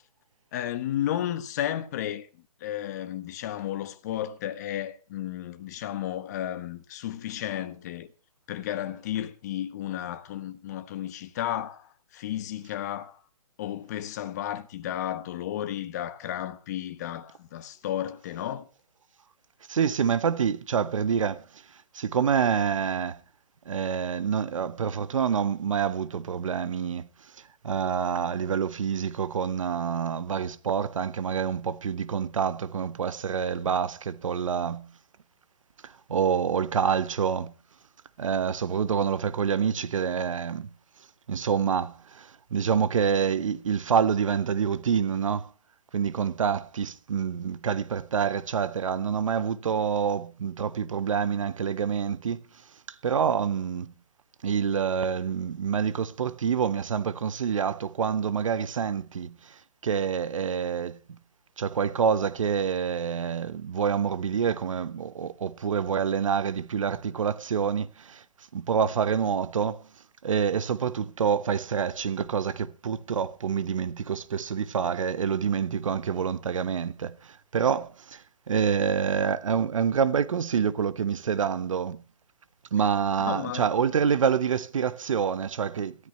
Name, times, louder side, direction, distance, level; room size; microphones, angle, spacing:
voice 1, 0.5-8.1 8.5-13.2 13.6-18.7 83.2-83.7, left 11 dB, 25° left, 1.0 m, -33 dB
voice 2, 19.7-21.6 21.9-23.2 23.7-34.9 35.8-37.5 38.2-40.7 41.3-45.5 45.9-52.4 53.0-53.9 54.4-61.2 61.6-68.2 68.5-69.9 70.2-82.0 82.7-85.9, right 7 dB, 60° right, 1.0 m, -27 dB
22.0 x 13.5 x 3.1 m
hypercardioid pair, 160°, 19 cm